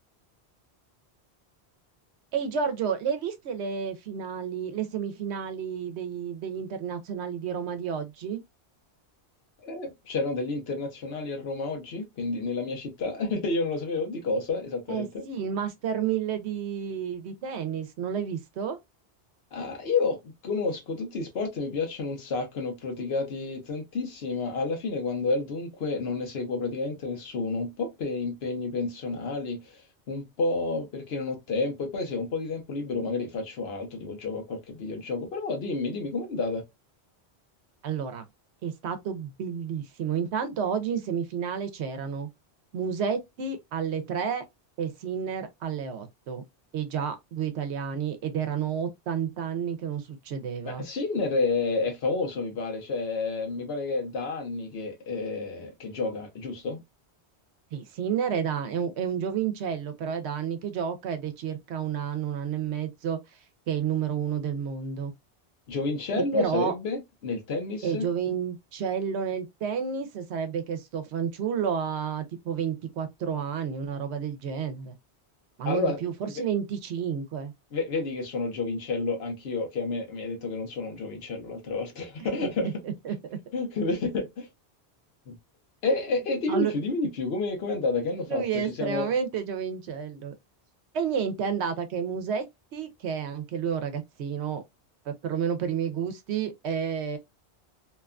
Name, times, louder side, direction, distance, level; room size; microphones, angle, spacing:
voice 1, 2.3-8.4 14.9-18.8 37.8-38.2 38.6-42.3 42.7-44.4 44.8-46.4 46.7-50.8 57.7-63.2 63.7-65.1 66.1-66.7 67.8-74.9 75.6-77.5 82.4-83.4 86.5-86.7 88.3-90.3 90.9-92.5 92.7-94.6 95.1-97.2, right 7 dB, 80° right, 0.9 m, -30 dB
voice 2, 9.6-15.2 19.5-29.8 30.1-36.6 50.6-56.8 65.7-68.1 75.7-76.0 76.3-76.4 77.7-82.8 83.5-84.5 85.3-85.4 85.8-89.1, left 3 dB, 70° left, 1.0 m, -30 dB
2.8 x 2.2 x 2.3 m
omnidirectional pair, 1.1 m